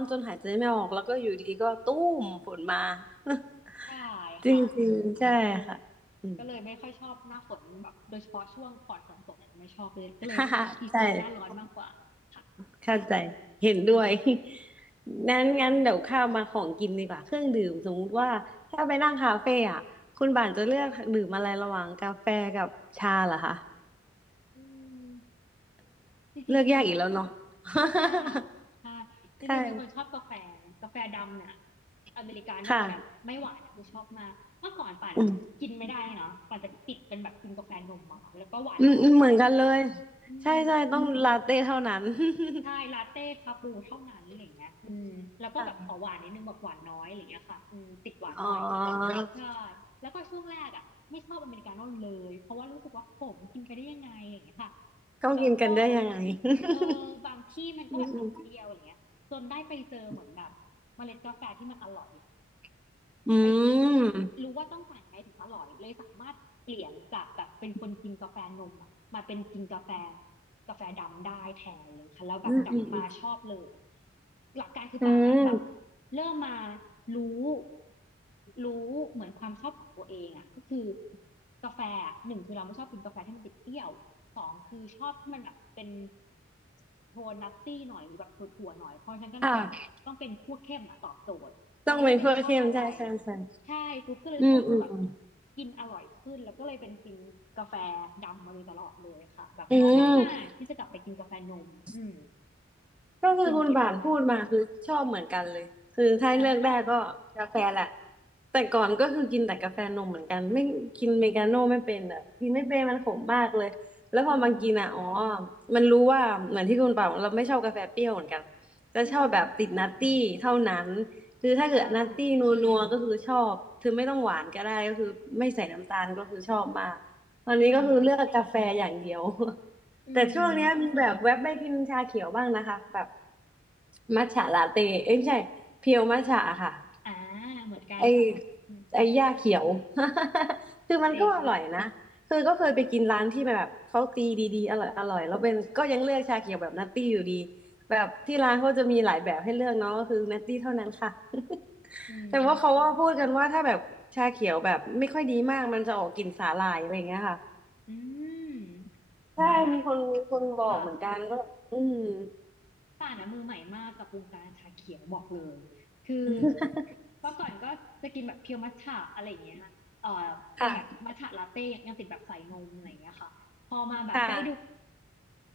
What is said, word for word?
จนหายใจไม่ออกแล้วก็อยู่ดีก็ตุ้มฝนมาใช่จริงๆใช่ค่ะก็เลยไม่ค่อยชอบหน้าฝนแบบโดยเฉพาะช่วงก่อนฝนตกเนี่ยไม่ชอบเลยก็เลยอีกหน้าร้อนมากกว่าค่ะเข้าใจเห็นด้วยงั้นงั้นเดี๋ยวข้าวมาของกินดีกว่าเครื่องดื่มสมมุติว่าถ้าไปนั่งคาเฟ่อะคุณบ่านจะเลือกดื่มอะไรระหว่างกาแฟกับชาเหรอคะเลือกยากอีกแล้วเนาะใช่จริงๆเป็นคนชอบกาแฟกาแฟดำเนี่ยอเมริกาโน่แบบไม่หวานคือชอบมากเมื่อก่อนป่านกินไม่ได้เนาะป่านจะติดเป็นแบบกินกาแฟนมมาแล้วก็หวานเหมือนกันเลยใช่ใช่ต้องลาเต้เท่านั้นใช่ลาเต้คาปูเท่านั้นอะไรอย่างเงี้ยแล้วก็แบบขอหวานนิดนึงแบบหวานน้อยอะไรอย่างเงี้ยค่ะติดหวานน้อยใช่แล้วก็ช่วงแรกอ่ะไม่ชอบอเมริกาโน่เลยเพราะว่ารู้สึกว่าผมกินไปได้ยังไงอย่างเงี้ยค่ะต้องกินกันได้ยังไงบางที่มันก็แบบเดียวอย่างเงี้ยจนได้ไปเจอเหมือนแบบเมล็ดกาแฟที่มันอร่อยอืมรู้ว่าต้องใส่ไงถึงอร่อยเลยสามารถเปลี่ยนจากแบบเป็นคนกินกาแฟนมมาเป็นกินกาแฟกาแฟดำได้แทนเลยค่ะแล้วแบบกลับมาชอบเลยหลักการคือแบบเริ่มมารู้รู้เหมือนความชอบของตัวเองอ่ะก็คือกาแฟหนึ่งคือเราไม่ชอบกินกาแฟที่มันติดเปรี้ยวสองคือชอบที่มันแบบเป็นโทนนัตตี้หน่อยแบบถั่วๆหน่อยเพราะฉะนั้นก็ต้องเป็นพวกเข้มตอบโจทย์ต้องเป็นพวกเข้มใช่ใช่ใช่ใช่กูก็เลยแบบกินอร่อยขึ้นแล้วก็เลยเป็นกินกาแฟดำมาเลยตลอดเลยค่ะแบบที่จะกลับไปกินกาแฟนมก็คือคุณบ่านพูดมาคือชอบเหมือนกันเลยคือถ้าเลือกได้ก็กาแฟแหละแต่ก่อนก็คือกินแต่กาแฟนมเหมือนกันไม่กินอเมริกาโน่ไม่เป็นอ่ะกินไม่เป็นมันขมมากเลยแล้วพอมากินอ่ะอ๋อมันรู้ว่าเหมือนที่คุณบ่าวเราไม่ชอบกาแฟเปรี้ยวเหมือนกันจะชอบแบบติดนัตตี้เท่านั้นคือถ้าเกิดนัตตี้นัวๆก็คือชอบคือไม่ต้องหวานก็ได้ก็คือไม่ใส่น้ำตาลก็คือชอบมากตอนนี้ก็คือเลือกกาแฟอย่างเดียวแต่ช่วงนี้มีแบบแวบไปกินชาเขียวบ้างนะคะแบบมัทฉะลาเต้เอ้ยไม่ใช่เพียวมัทฉะค่ะอ่าเหมือนกันไอไอ้ย่าเขียวคือมันก็อร่อยนะคือก็เคยไปกินร้านที่แบบเขาตีดีๆอร่อยอร่อยแล้วเป็นก็ยังเลือกชาเขียวแบบนัตตี้อยู่ดีแบบที่ร้านเขาจะมีหลายแบบให้เลือกเนาะก็คือนัตตี้เท่านั้นค่ะแต่ว่าเขาว่าพูดกันว่าถ้าแบบชาเขียวแบบไม่ค่อยดีมากมันจะออกกลิ่นสาหร่ายอะไรอย่างเงี้ยค่ะอืมใช่มีคนคนบอกเหมือนกันก็อืมป่านนะมือใหม่มากกับวงการชาเขียวบอกเลยคือเมื่อก่อนก็จะกินแบบเพียวมัทฉะอะไรอย่างเงี้ยเอ่อแบบมัทฉะลาเต้ยังติดแบบใส่นมอะไรอย่างเงี้ยค่ะพอมาแบบได้ดู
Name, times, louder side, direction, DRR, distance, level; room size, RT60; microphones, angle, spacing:
voice 1, 0.0-3.9 4.4-5.8 6.2-6.4 10.3-11.2 12.8-13.3 13.6-14.7 15.1-18.5 18.7-19.8 20.2-23.6 26.5-27.3 27.6-28.4 29.5-29.8 32.6-32.9 35.2-35.4 38.8-40.0 40.4-42.6 45.6-45.7 48.4-49.3 55.2-57.0 57.9-58.3 63.3-64.3 72.5-73.0 75.0-75.6 89.4-89.9 91.9-93.5 94.4-95.1 99.7-100.3 103.2-105.7 106.0-107.9 108.5-113.7 114.1-118.4 118.9-121.1 121.4-127.0 127.5-129.6 130.1-133.1 134.1-135.5 135.8-136.8 138.0-138.4 138.9-140.6 140.9-141.9 142.3-143.7 143.9-147.5 147.9-151.6 151.9-153.8 154.1-157.4 159.4-162.3 166.3-166.7 170.6-170.8 174.1-174.4, right 1 dB, 5° right, 9 dB, 1.4 m, -26 dB
voice 2, 3.9-5.4 6.4-10.5 10.8-12.0 12.3-12.4 13.2-13.5 15.6-15.8 24.5-25.2 26.4-27.0 27.8-28.5 28.8-29.1 29.4-31.6 32.2-35.3 35.6-39.4 40.3-40.7 42.6-48.7 49.3-50.8 51.1-54.8 55.3-56.0 56.7-58.1 58.4-58.9 59.3-60.5 61.0-62.1 63.4-63.8 64.4-66.4 66.7-68.9 69.1-70.2 70.7-73.7 74.5-75.6 76.1-77.7 78.6-81.0 81.6-84.0 84.4-86.1 87.1-89.7 90.1-91.5 91.9-93.1 93.7-94.9 95.6-102.3 103.4-104.6 106.3-106.9 114.3-114.7 119.0-119.5 121.8-122.5 127.6-128.1 130.1-130.7 137.0-138.3 138.7-139.1 141.1-141.5 152.1-152.6 157.9-159.0 159.5-159.8 160.7-160.9 163.0-165.7 166.0-166.6 167.2-169.7 170.0-173.3 173.7-174.6, left 3 dB, 40° left, 7 dB, 2.0 m, -40 dB
29.0 x 22.0 x 9.3 m, 0.80 s
head